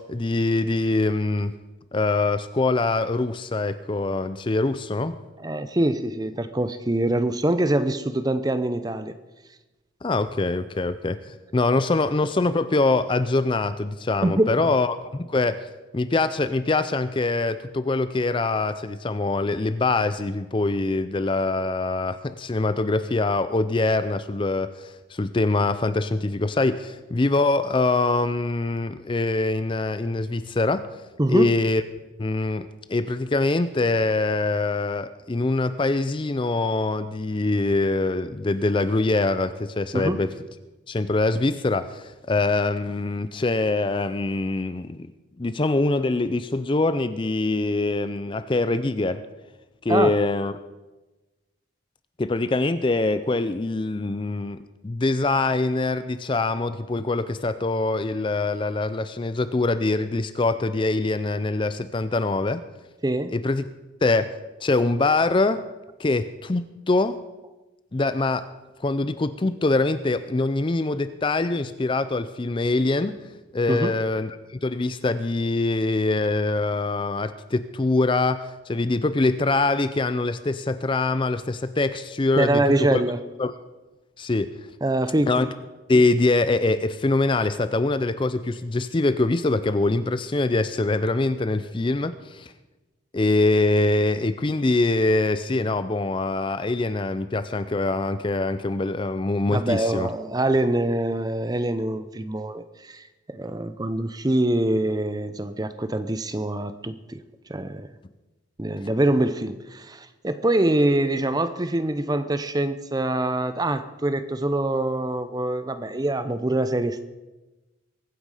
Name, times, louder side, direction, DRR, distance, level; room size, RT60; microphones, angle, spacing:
voice 1, 0.0-1.5 1.9-5.2 10.0-15.6 15.9-30.9 31.3-31.8 32.2-40.3 40.9-45.1 45.4-49.3 49.8-50.5 52.2-54.6 54.8-62.6 63.3-63.7 64.0-65.6 66.0-67.2 67.9-68.5 68.8-73.2 73.5-82.6 82.9-83.0 83.4-83.5 84.2-84.5 85.3-85.5 85.9-92.5 93.1-100.1, left 2 dB, 25° left, 12 dB, 0.4 m, -24 dB
voice 2, 5.4-9.1 14.2-14.7 31.2-31.5 39.9-40.2 49.9-50.2 63.0-63.3 73.7-74.0 82.4-83.2 84.8-85.4 99.5-107.2 107.5-107.9 108.6-117.0, right 1 dB, 20° right, 12 dB, 0.6 m, -24 dB
22.5 x 9.3 x 4.9 m, 1.1 s
head